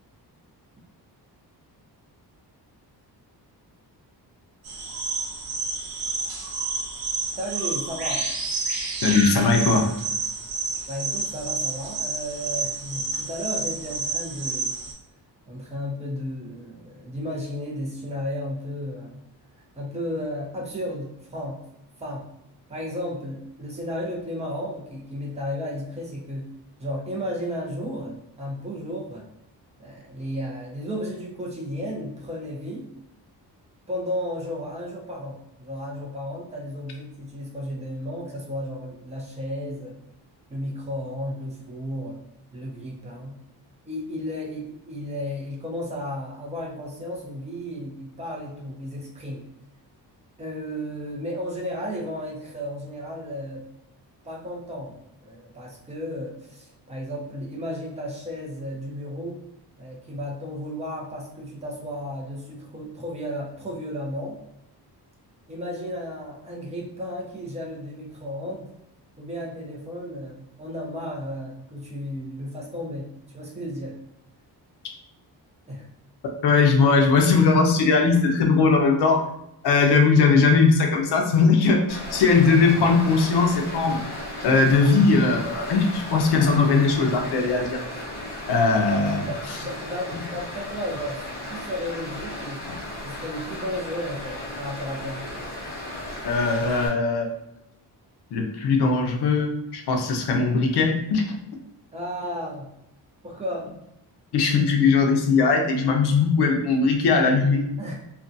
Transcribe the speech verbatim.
Salut, ça va? Salut, ça va et toi? Bah écoute, ça va, ça va. Euh, tout à l'heure, j'étais en train de, en train un peu de, d'imaginer des scénarios un peu, euh, un peu euh, absurdes, francs. Enfin, par exemple, le scénario le plus marrant qui, qui m'est arrivé à l'esprit, c'est que, genre, imagine un jour, un beau jour, euh, les, euh, les objets du quotidien prenaient vie pendant genre un jour par an. Genre un jour par an, tu as des objets que tu utilises quotidiennement, que ce soit genre la chaise, le micro-ondes, le four, le grille-pain. Il, il, il, il, il commence à avoir une conscience, une vie, ils parlent et tout, ils expriment. Euh, mais en général, ils vont être euh, en général euh, pas contents. Euh, parce que, euh, par exemple, imagine ta chaise du bureau euh, qui va t'en vouloir parce que tu t'assois dessus trop, trop, viola- trop violemment. Imagine un, un grille-pain qui gèle des micro-ondes ou bien un téléphone, euh, on a marre euh, que tu le fasses tomber. Tu vois ce que je veux dire? Ouais, je vois, je vois, c'est vraiment surréaliste et très drôle en même temps. Euh, j'avoue que j'avais jamais vu ça comme ça. C'est vrai que si elle devait prendre conscience et prendre euh, de vie, euh, je pense qu'elle en aurait des choses à faire et à dire. Euh, D'après moi, genre, tout serait logique, ce serait le plus dangereux en fait, par rapport à toi. euh, le plus dangereux, je pense que ce serait mon briquet. Ah, pourquoi? Et je fume tous les jours des cigarettes et que je m'amuse beaucoup avec mon briquet à l'allumer.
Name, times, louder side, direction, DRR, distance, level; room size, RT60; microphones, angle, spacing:
sound 1, 4.6-14.9, right 4 dB, 60° right, 0.7 m, -30 dB
voice 1, 7.4-8.3 10.9-14.7 15.5-19.2 19.7-21.6 22.0-22.3 22.7-26.5 26.8-29.2 29.8-32.9 33.9-39.9 40.5-42.2 42.5-43.4 43.8-49.4 50.4-53.6 54.2-55.0 55.2-59.4 59.8-64.4 65.5-68.7 69.2-73.9 75.7-75.9 89.4-92.6 93.0-95.3 101.9-102.7 103.2-103.7 107.8-108.0, equal, 15° right, -4 dB, 0.4 m, -33 dB
voice 2, 9.0-9.9 76.4-79.2 79.6-84.0 84.4-87.8 88.5-89.3 92.6-92.7 96.2-97.4 98.3-101.2 104.3-107.7, left 4 dB, 75° left, 3 dB, 0.6 m, -19 dB
Stream, 81.9-96.9, left 1 dB, 25° left, 0.9 m, -35 dB
2.5 x 2.2 x 2.5 m, 0.82 s
wide cardioid pair, 175°, 41 cm